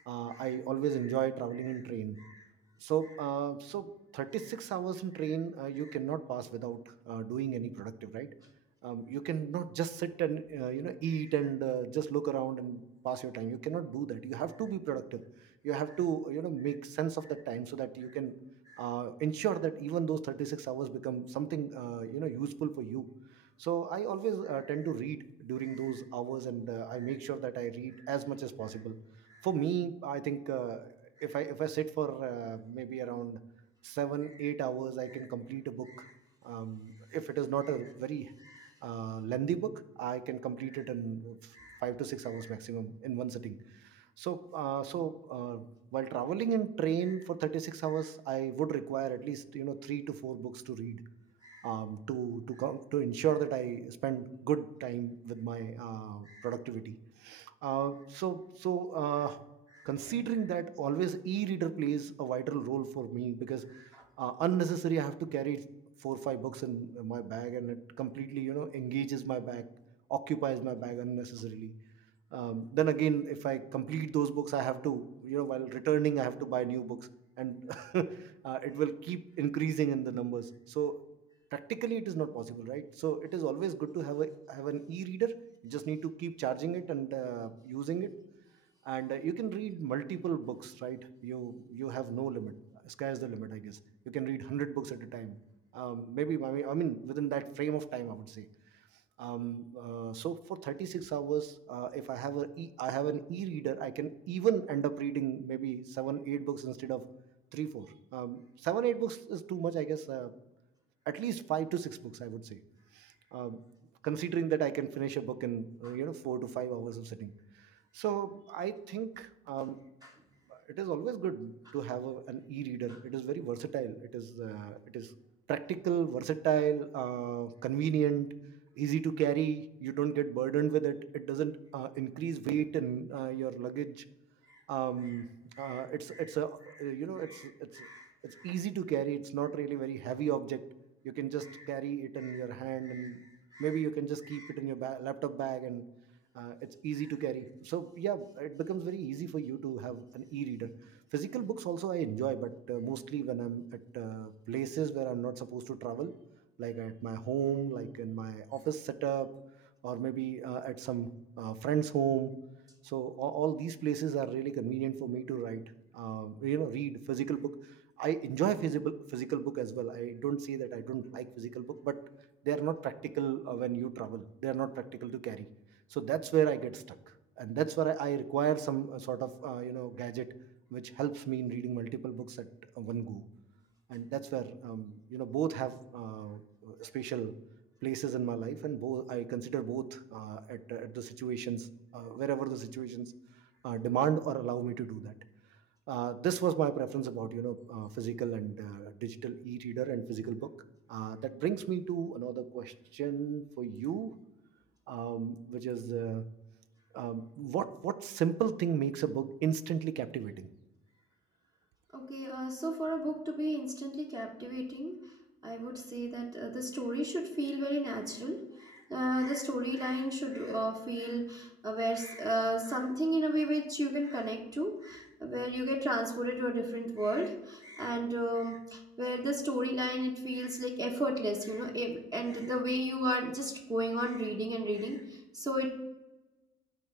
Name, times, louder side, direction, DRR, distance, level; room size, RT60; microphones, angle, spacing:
voice 1, 0.1-2.2 2.8-6.8 7.1-8.3 8.8-15.2 15.6-18.3 18.8-23.1 23.6-29.0 29.4-30.9 31.2-33.4 33.8-36.1 36.4-38.3 38.8-39.7 40.0-41.5 41.8-43.6 43.9-45.7 45.9-51.0 51.6-59.4 59.8-63.7 64.2-65.6 66.0-69.7 70.1-71.7 72.3-77.0 77.4-81.0 81.5-85.3 85.6-88.1 88.9-92.5 92.8-93.8 94.1-95.4 95.7-98.5 99.2-107.1 107.5-110.3 111.1-112.6 112.9-113.6 114.0-117.3 117.9-119.8 120.5-125.1 125.5-128.3 128.8-134.0 134.7-135.3 135.6-137.9 138.2-140.6 141.0-143.2 143.6-145.9 146.3-150.7 151.1-156.1 156.6-159.3 159.8-161.1 161.4-162.3 162.8-165.6 165.9-172.0 172.4-175.5 175.9-177.0 177.4-180.3 180.7-182.5 182.8-183.2 183.9-187.3 187.8-191.7 191.9-193.1 193.6-195.1 195.9-200.5 200.9-204.1 204.9-206.3 206.9-210.5, right 10 dB, 90° right, 15 dB, 0.5 m, -34 dB
voice 2, 137.7-138.5 141.4-141.6 142.2-142.4 142.8-143.1 143.5-143.8 144.3-144.5 147.0-147.1 211.9-214.9 215.4-235.7, right 1 dB, 20° right, 1 dB, 1.1 m, -34 dB
12.0 x 4.5 x 3.3 m, 1.0 s
cardioid pair, 110°, 17 cm